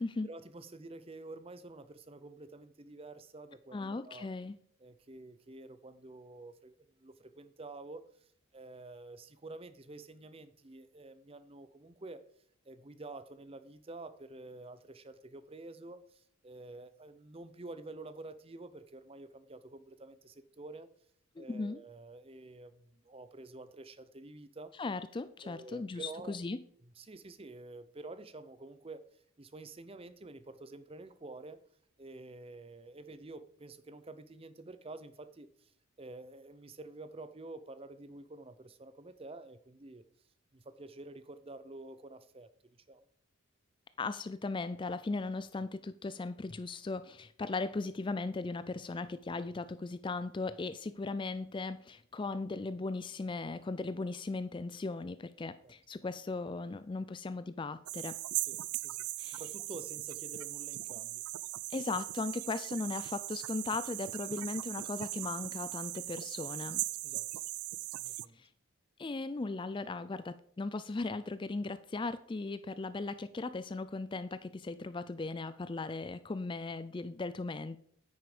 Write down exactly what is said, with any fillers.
Mh-mh. Però ti posso dire che ormai sono una persona completamente diversa da Ah, quella, okay. ehm, che che ero quando fre lo frequentavo. Ehm, sicuramente i suoi insegnamenti, ehm, mi hanno comunque, ehm, guidato nella vita per altre scelte che ho preso, ehm, a non più a livello lavorativo, perché ormai ho cambiato completamente settore, Mh-mh. ehm, e, mhmm, ho preso altre scelte di vita. Certo, certo, Ehm, giusto però così. mhmm, sì, sì, sì, ehm, però diciamo comunque i suoi insegnamenti me li porto sempre nel cuore, ehm, e vedi io penso che non capiti niente per caso, infatti, ehm, mi serviva proprio parlare di lui con una persona come te e quindi mi fa piacere ricordarlo con affetto, diciamo. Assolutamente, alla fine nonostante tutto è sempre giusto parlare positivamente di una persona che ti ha aiutato così tanto e sicuramente con delle buonissime con delle buonissime intenzioni, perché su questo no non possiamo dibattere. Sì, sì, sì. Soprattutto senza chiedere nulla in cambio. Esatto, anche questo non è affatto scontato ed è probabilmente una cosa che manca a tante persone. Esatto, esattamente. E nulla, allora guarda, non posso fare altro che ringraziarti per la bella chiacchierata e sono contenta che ti sei trovato bene a parlare con me del del tuo men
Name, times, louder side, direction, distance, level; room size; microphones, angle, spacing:
voice 1, 0.2-4.3 4.8-12.2 12.6-20.9 21.4-24.8 25.4-26.4 26.8-29.0 29.4-31.6 32.0-35.7 36.0-40.0 40.5-43.1 55.6-55.7 58.5-58.6 58.8-59.1 59.3-61.2 67.0-67.3 67.9-68.4, right 2 dB, 25° right, 0.6 m, -49 dB
voice 2, 3.7-4.6 21.4-21.8 24.8-26.6 44.0-58.2 59.2-59.4 61.7-66.8 68.4-68.5 69.0-77.8, left 3 dB, 20° left, 0.3 m, -37 dB
sound 1, 57.9-68.3, right 18 dB, 85° right, 0.4 m, -39 dB
9.5 x 9.1 x 5.0 m
head